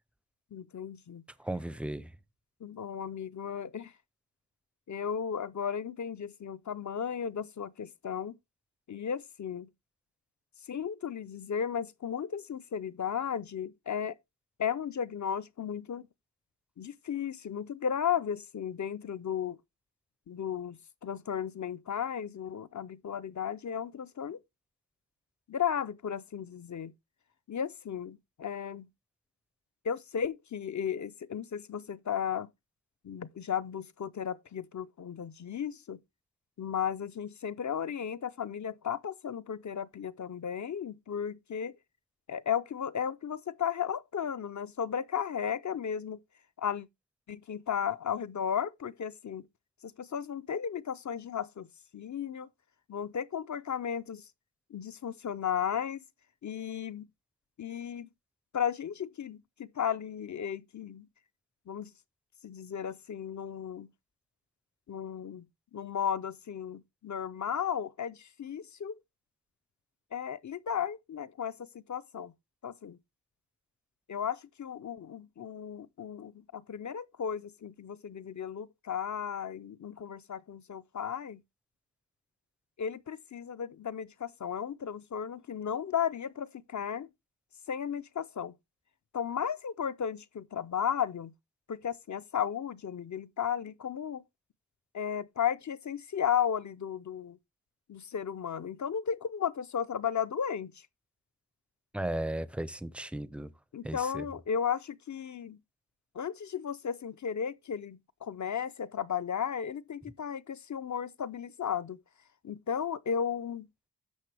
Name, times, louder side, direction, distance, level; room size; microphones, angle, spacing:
voice 1, 0.5-1.2 2.6-3.9 4.9-8.3 8.9-9.7 10.7-14.1 14.6-16.0 16.8-19.6 20.3-24.4 25.5-26.9 27.5-28.9 29.8-32.5 33.0-36.0 36.6-41.8 42.3-46.2 46.6-46.9 47.3-49.4 49.8-51.7 51.9-52.5 52.9-54.3 54.7-56.0 56.4-57.1 57.6-58.1 58.5-61.1 61.7-61.9 62.4-63.9 64.9-65.5 65.7-69.0 70.1-72.3 72.6-73.0 74.1-81.4 82.8-87.1 87.7-88.5 89.1-91.3 91.7-94.2 94.9-97.4 97.9-100.7 103.7-105.6 106.1-112.0 112.4-113.7, left 8 dB, 45° left, 0.5 m, -34 dB
voice 2, 1.4-2.1 101.9-103.5 103.8-104.2, right 1 dB, 5° right, 0.5 m, -35 dB
10.5 x 6.6 x 3.3 m
wide cardioid pair, 130°, 43 cm